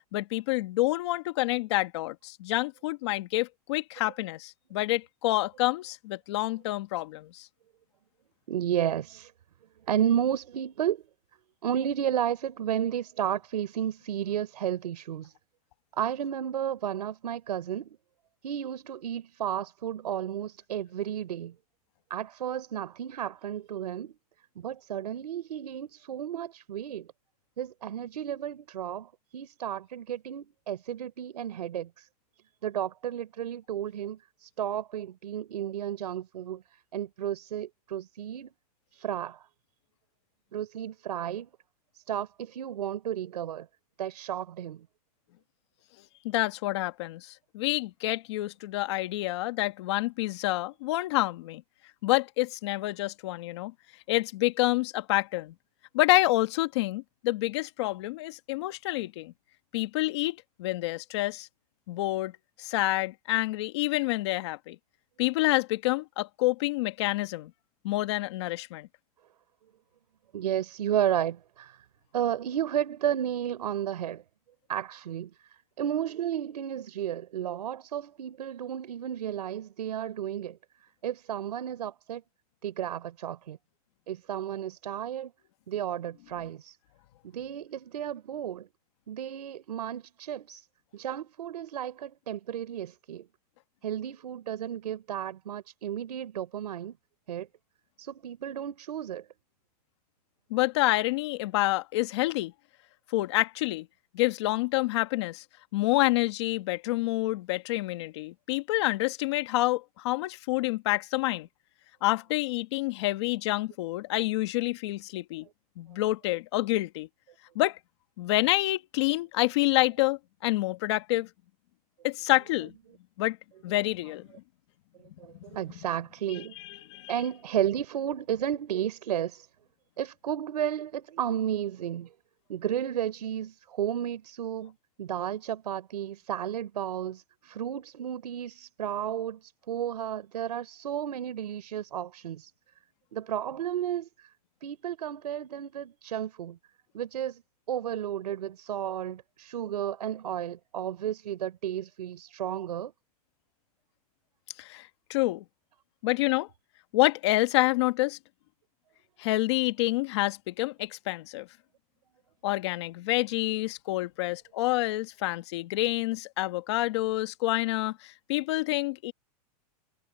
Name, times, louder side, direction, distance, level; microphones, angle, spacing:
voice 1, 0.1-7.5 46.2-51.6 52.0-53.7 54.1-55.5 55.9-59.3 59.7-61.5 61.9-62.3 62.6-64.8 65.2-67.5 67.8-68.9 100.5-102.5 103.1-103.9 104.1-105.4 105.7-111.5 112.0-115.5 115.8-117.1 117.5-117.8 118.2-121.3 122.0-122.7 123.2-123.4 123.6-124.3 126.3-127.1 154.6-155.4 156.0-156.5 156.9-158.2 159.2-161.5 162.4-169.1, left 18 dB, 45° left, 1.6 m, -28 dB
voice 2, 8.5-9.3 9.9-11.0 11.6-15.3 15.9-17.9 18.4-21.5 22.1-24.1 24.6-27.1 27.6-32.1 32.6-36.6 36.9-38.5 38.9-39.4 40.5-41.5 42.1-43.7 44.0-44.8 70.3-71.8 72.1-74.2 74.7-75.3 75.8-80.6 81.0-82.2 82.6-83.6 84.1-85.3 85.7-86.8 87.3-88.7 89.1-90.7 90.9-93.3 93.8-96.9 97.3-97.5 98.0-99.2 125.2-126.6 127.1-129.5 130.0-132.1 132.5-142.5 143.1-144.3 144.6-146.6 146.9-147.4 147.7-152.9, right 10 dB, 85° right, 4.4 m, -32 dB
supercardioid pair, 170°, 20 cm